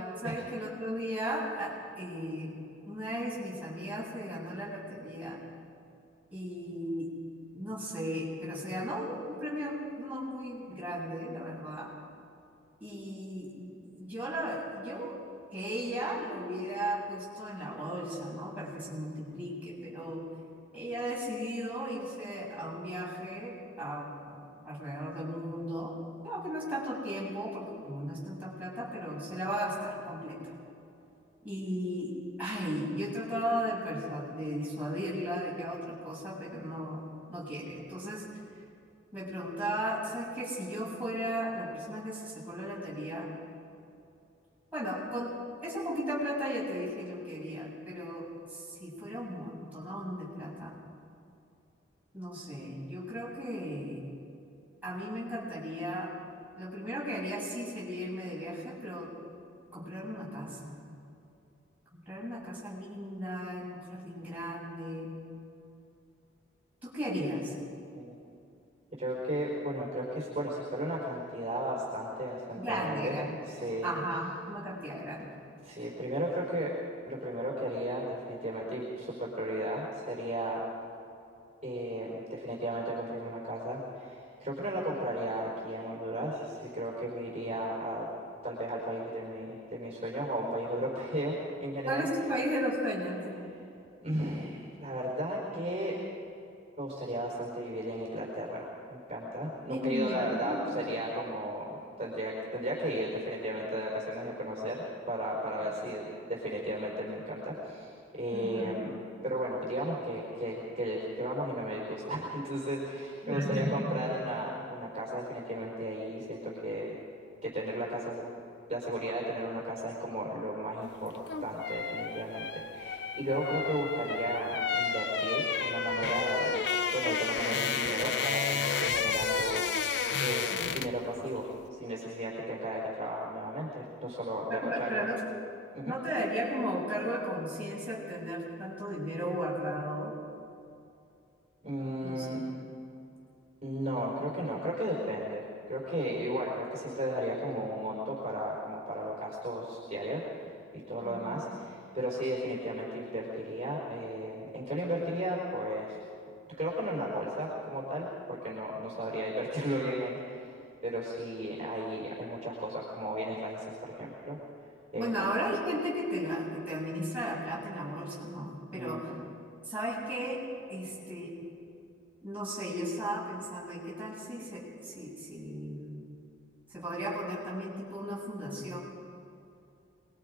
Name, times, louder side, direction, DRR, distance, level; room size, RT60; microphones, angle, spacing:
voice 1, 0.0-2.5 2.9-5.4 6.3-7.1 7.5-11.9 12.8-15.2 15.5-20.3 20.7-24.4 24.6-30.5 31.4-37.0 37.3-38.3 39.1-43.3 44.7-45.3 45.6-50.7 52.1-54.0 54.8-56.1 56.6-59.1 59.7-60.8 61.9-65.2 66.8-67.5 72.6-73.3 73.8-75.3 91.9-93.2 99.7-100.9 105.6-105.7 108.3-108.8 113.2-114.0 134.5-135.2 135.8-140.2 142.0-142.5 151.0-151.4 164.9-169.1 169.6-170.4 170.7-171.3 172.2-176.0 176.7-178.8, equal, 10° right, -7 dB, 7.5 m, -36 dB
voice 2, 69.0-73.1 73.4-73.9 75.6-76.7 77.1-80.6 81.6-88.1 88.4-92.1 94.0-96.0 96.8-108.9 109.2-117.0 117.4-118.2 118.7-126.6 126.9-129.6 130.2-130.5 130.7-135.1 135.7-135.9 141.6-142.4 143.6-156.0 156.6-160.6 160.8-164.4 164.9-165.3 168.7-169.0, equal, 35° right, -4 dB, 4.7 m, -35 dB
sound 1, 121.1-131.1 131.3-131.5, left 6 dB, 65° left, 0.8 m, -31 dB
26.5 x 22.5 x 5.2 m, 2.6 s
head